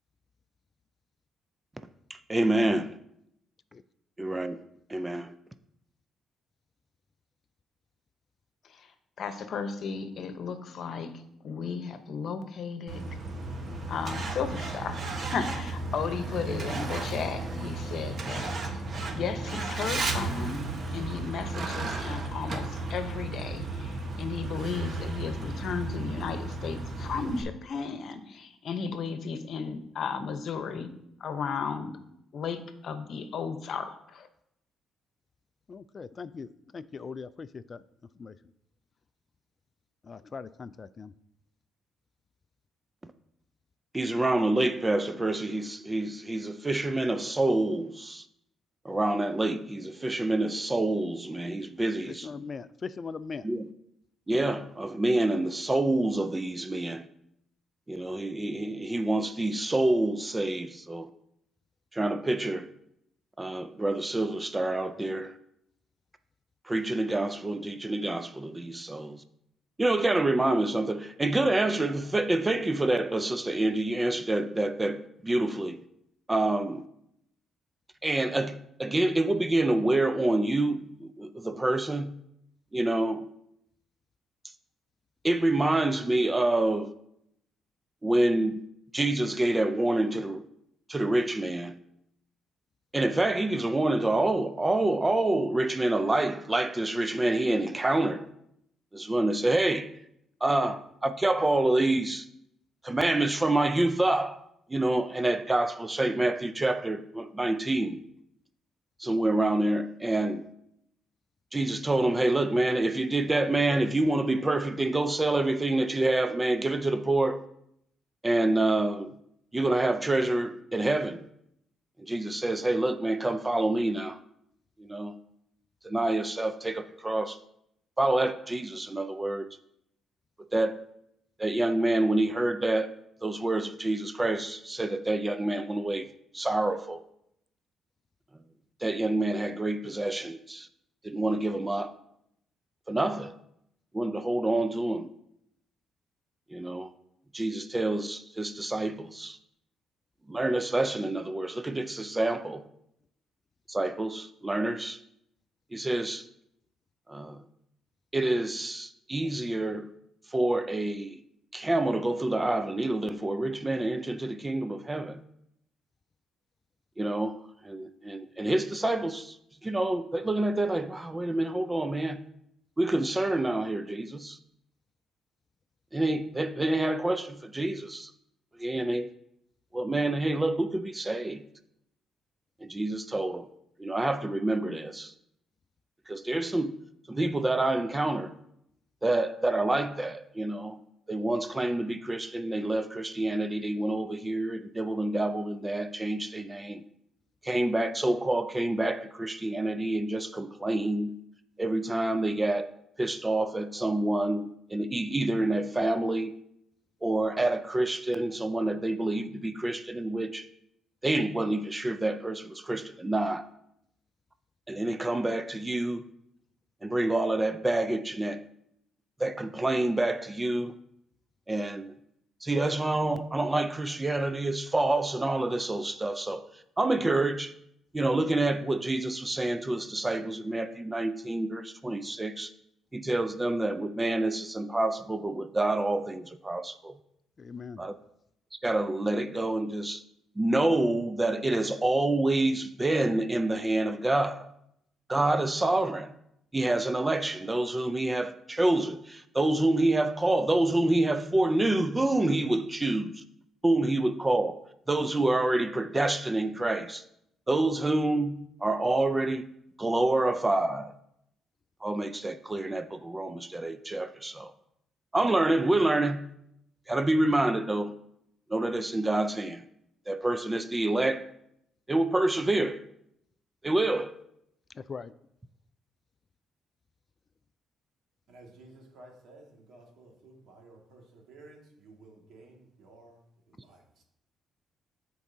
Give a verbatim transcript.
Amen. You're right. Amen. Pastor Percy, it looks like we have located um, Silver Star. Odie put it in the chat. He said that, yes, he's heard someone and he messages him almost every day. And he believes that he has returned to the United States from Japan. And he believes he's in uh, Missouri around Lake of the Ozark. Okay, thank you. Thank you, Odie. I appreciate that information. I'll try to contact him. He's around the lake, Pastor Percy. He's he's he's a fisherman of souls around that lake. He's a fisherman of souls, man. He's busy. Fisherman of men. Fisherman of men. Yeah, of men and the souls of these men. You know, he he, he wants these souls saved. So, trying to picture uh, Brother Silver Star out there preaching the gospel and teaching the gospel to these souls. You know, it kind of reminds me of something. And good answer. Th- and thank you for that, uh, Sister Angie. You answered that that that beautifully. Um, and uh, again, it will begin to wear on you, the person. You know, it reminds me of when Jesus gave that warning to the to the rich man. And in fact, he gives a warning to all all all rich men alike, like this rich man he had encountered. This one that said, hey, uh, I've kept all of these commandments from my youth up, you know, in that Gospel of Saint Matthew chapter nineteen, somewhere around there. And Jesus told him, hey, look, man, if you did that, man, if you want to be perfect, then go sell everything that you have, man, give it to the poor, and uh, you're going to have treasure in heaven. And Jesus says, hey, look, man, come follow me now, you know, deny yourself, take up your cross. Follow after Jesus, in other words. But that that young man, when he heard that, those words of Jesus Christ, said that that young man went away sorrowful. That young man had great possessions, didn't want to give them up for nothing. He wanted to hold on to them. You know, Jesus tells his disciples, learn this lesson, in other words. Look at this example, disciples, learners. He says, uh, it is easier for a camel to go through the eye of a needle than for a rich man to enter into the kingdom of heaven. You know, and, and, and his disciples, you know, they're looking at that like, wow, wait a minute, hold on, man. We're concerned now here, Jesus. And they, they, they had a question for Jesus. Again, they, well, man, hey, look, who could be saved? And Jesus told them, you know, I have to remember this because there's some, some people that I encounter that, that are like that, you know. They once claimed to be Christian. They left Christianity. They went over here and dibbled and dabbled in that, changed their name, came back, so-called came back to Christianity and just complained every time they got pissed off at someone, in either in their family or at a Christian, someone that they believed to be Christian, in which they wasn't even sure if that person was Christian or not. And then they come back to you and bring all of that baggage and that that complain back to you. And see, that's why I don't, I don't like Christianity. It's false and all of this old stuff. So I'm encouraged, you know, looking at what Jesus was saying to his disciples in Matthew nineteen, verse twenty-six. He tells them that with man this is impossible, but with God all things are possible. Amen. Uh, just got to let it go and just know that it has always been in the hand of God. God is sovereign. He has an election, those whom he hath chosen, those whom he hath called, those whom he hath foreknew, whom he would choose, whom he would call, those who are already predestined in Christ, those whom are already glorified. Paul makes that clear in that book of Romans, that eighth chapter. So I'm learning, we're learning. Got to be reminded, though, know that it's in God's hand. That person is the elect. They will persevere. They will. That's right. And as Jesus Christ says in the Gospel of Luke, by your perseverance, you will gain your lives.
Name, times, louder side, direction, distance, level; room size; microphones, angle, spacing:
voice 1, 2.1-3.0 4.2-4.6 4.9-5.3 43.9-48.2 48.8-52.3 53.4-53.6 54.3-57.1 57.9-61.1 61.9-62.7 63.4-65.3 66.7-69.2 69.8-75.8 76.3-76.9 78.0-82.2 82.7-83.3 85.2-86.9 88.0-88.6 88.9-90.4 90.9-91.8 92.9-98.3 98.9-99.9 100.4-102.3 102.8-108.0 109.0-110.5 111.5-117.5 118.2-119.1 119.5-121.2 122.0-124.2 124.8-125.2 125.8-127.4 128.0-129.5 130.5-130.9 131.4-132.9 133.2-136.1 136.3-137.0 138.8-140.7 141.0-141.9 142.9-143.3 143.9-145.1 146.5-146.9 147.3-149.4 150.3-152.6 153.7-155.0 155.7-156.2 157.1-157.4 158.1-159.9 160.3-161.2 161.5-165.2 167.0-167.4 167.6-169.4 169.6-172.2 172.8-174.4 175.9-178.1 178.6-179.1 179.7-181.4 182.6-183.4 183.8-185.1 186.1-186.7 187.1-188.3 189.0-190.8 191.1-196.8 197.4-201.2 201.6-202.7 203.0-206.3 207.0-210.5 211.0-213.5 214.7-216.0 216.8-218.4 219.2-220.7 221.5-221.9 222.4-226.5 226.8-227.5 227.9-232.5 232.9-237.0 237.8-237.9 238.6-240.0 240.4-244.5 245.1-246.1 246.5-253.2 253.6-254.6 254.9-257.0 257.5-259.5 259.8-260.9 261.8-264.5 265.1-266.3 266.9-267.9 268.5-269.6 270.1-271.3 271.9-272.8 273.6-274.1, right 2 dB, 15° right, 0.5 m, -27 dB
voice 2, 9.2-11.1 11.4-13.0 13.9-18.8 19.1-20.7 20.9-30.9 31.2-31.9 32.3-34.3, left 6 dB, 65° left, 0.9 m, -35 dB
Truck, 12.9-27.4, right 3 dB, 45° right, 1.2 m, -34 dB
voice 3, 35.7-37.8 38.2-38.4 40.0-41.1 52.1-53.5 237.4-237.8 274.7-275.1, left 5 dB, 40° left, 0.3 m, -40 dB
voice 4, 278.3-283.2 283.5-284.0, right 2 dB, 80° right, 2.0 m, -54 dB
13.5 x 4.6 x 2.8 m
cardioid pair, 90°, 0 cm